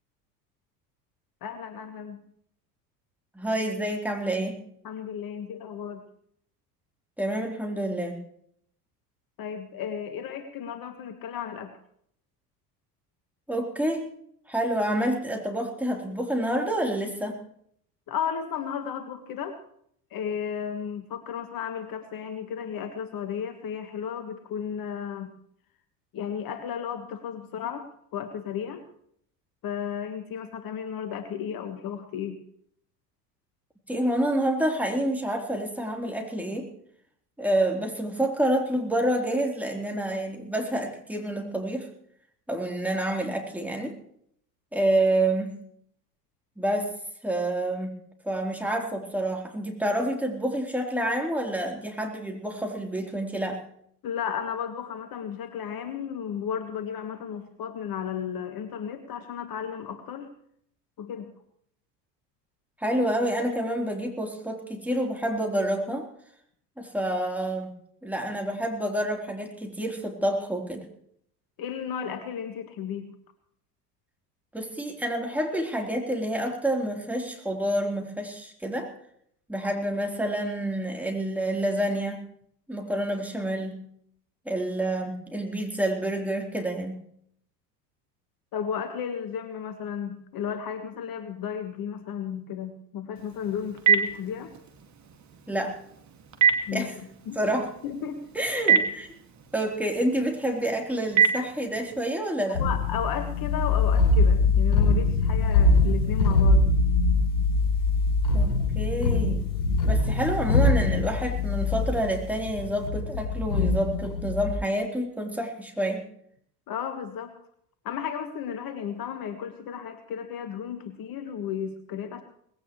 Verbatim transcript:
اهلا اهلا. هاي، ازيك عاملة ايه؟ الحمد لله، انتي إيه الاخبار؟ تمام الحمد لله. طيب، آه، ايه رايك النهارده مثلا نتكلم عن الاكل؟ اوكي، حلو. عملت طبخت هتطبخ النهاردة ولا لسه؟ اه، لسه النهارده هطبخ كده. آم، بفكر مثلا اعمل كبسه، يعني كده هي اكله سعوديه فهي حلوه وبتكون آه، يعني اكله اللي هو بتخلص بسرعه في وقت سريع. فانتي مثلا هتعملي النهارده اكل ايه او طبختي ايه؟ تي- هو انا النهاردة حقيقي مش عارفة لسه هعمل اكل ايه. أه بس بفكر اطلب بره جاهز لان انا يعني بزهق كتير من الطبيخ او من ان انا اعمل اكل يعني. أه بس أه فمش عارفة بصراحة، انتي بتعرفي تطبخي بشكل عام ولا دي حد بيطبخها في البيت وانتي لا؟ لا، انا بطبخ عامه بشكل عام، برضه بجيب عامه وصفات من على الانترنت عشان اتعلم اكتر وكده. حلو قوي، انا كمان بجيب وصفات كتير وبحب اجربها. ف لا انا بحب اجرب حاجات كتير في الطبخ وكده. ايه النوع الاكل اللي انتي بتحبيه؟ بصي انا بحب الحاجات اللي هي اكتر ما فيهاش خضار، ما فيهاش كده. بحب مثلا ال- اللازانيا، مكرونه بشاميل، ال- البيتزا، البرجر كده يعني. طب واكل الجيم مثلا، اللي هو الحاجات مثلا اللي هي بالدايت دي مثلا كده، ما فيهاش مثلا دهون كتير بتديها؟ لا. ليه؟ بصراحه. اوكي، انتي بتحبي اكل الصحي ده شويه ولا هو لا؟ اوقات كده واوقات كده، يعني انا ماليش حاجه في الاتنين مع بعض. اوكي. بس حلو عموما ان الواحد من فتره للتانية يظبط اكله ويظبط نظام حياته يكون صحي شويه. اه بالظبط. اهم حاجه بس ان الواحد يعني فاهمه ما ياكلش كده حاجات كده فيها دهون كتير وسكريات.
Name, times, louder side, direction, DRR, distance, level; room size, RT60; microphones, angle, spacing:
voice 1, 1.4-2.2 4.8-6.0 9.4-11.7 18.1-19.6 20.1-25.3 26.1-28.8 29.6-32.4 54.0-60.3 61.0-61.3 71.6-73.1 88.5-94.5 96.7-96.9 97.3-97.4 97.8-98.2 102.6-106.7 116.7-117.3 117.8-122.2, left 8 dB, 45° left, 8 dB, 1.7 m, -34 dB
voice 2, 3.3-4.6 7.2-8.2 13.5-14.1 14.5-17.4 33.9-36.7 37.4-41.9 42.5-44.0 44.7-45.5 46.6-46.9 47.2-47.9 48.2-53.6 62.8-66.1 66.8-67.7 68.0-70.8 74.5-78.9 79.5-82.3 82.7-83.7 84.5-87.0 95.5-95.8 96.7-96.9 97.3-97.7 98.3-99.1 99.5-102.6 108.3-109.4 109.8-116.1, right 1 dB, 5° right, 1 dB, 3.8 m, -28 dB
Telephone, 93.2-102.0, right 7 dB, 35° right, 2.3 m, -28 dB
sound 1, 102.5-114.5, left 3 dB, 85° left, 5.4 m, -23 dB
20.0 x 16.5 x 3.2 m, 0.66 s
hypercardioid pair, 75°, 49 cm